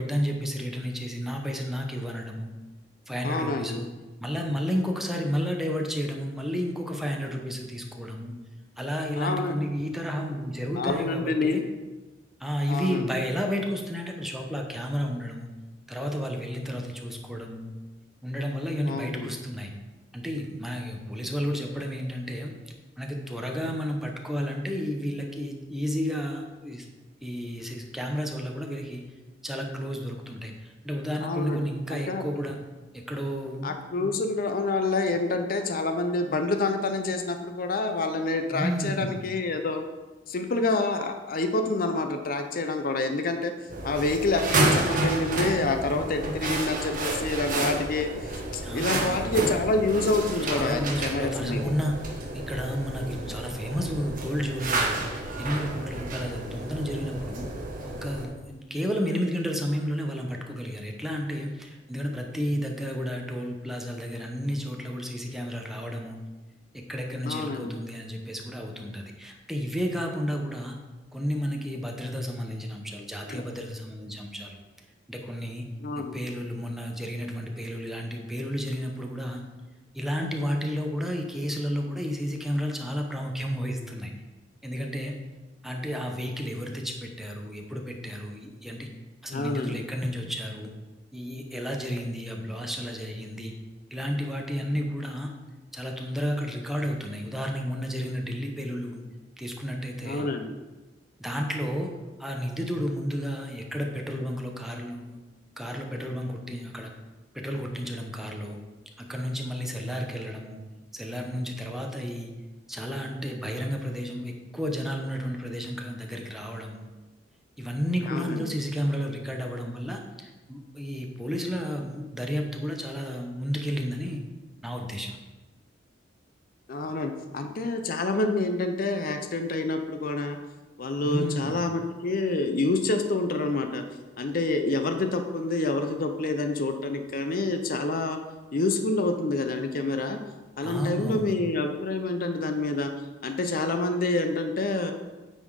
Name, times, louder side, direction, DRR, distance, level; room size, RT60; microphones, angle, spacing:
voice 1, 0.0-2.5 3.1-3.9 4.2-8.3 8.8-11.6 12.4-15.5 15.9-17.7 18.2-19.7 20.1-22.5 23.0-26.9 27.2-29.0 29.4-32.6 32.9-34.1 38.5-39.2 48.6-49.3 50.4-52.0 52.3-57.5 57.8-66.2 66.7-70.8 71.1-74.6 75.1-75.7 76.0-79.4 79.9-84.1 84.6-85.2 85.6-88.9 89.2-90.7 91.1-93.5 93.9-95.3 95.7-99.0 99.4-100.3 101.2-101.9 102.2-105.2 105.6-106.9 107.3-108.6 109.0-110.6 110.9-112.3 112.7-116.9 117.6-124.2 124.6-125.2 131.0-131.6 140.6-141.4, equal, ahead, 1 dB, 0.8 m, -32 dB
voice 2, 3.2-3.8 9.2-9.6 10.8-11.6 12.7-13.1 18.8-19.3 31.2-31.6 31.9-32.2 33.6-39.8 40.3-43.5 43.8-51.7 67.2-67.7 73.3-73.5 75.8-76.2 89.3-89.8 100.0-100.5 118.0-118.5 126.7-130.4 130.8-133.8 134.2-138.2 138.5-140.2 140.6-142.9 143.2-144.9, left 2 dB, 50° left, 7 dB, 0.6 m, -27 dB
Shoveling coal, 43.7-58.3, right 2 dB, 45° right, 1.2 m, -30 dB
9.0 x 4.3 x 4.7 m, 1.2 s
head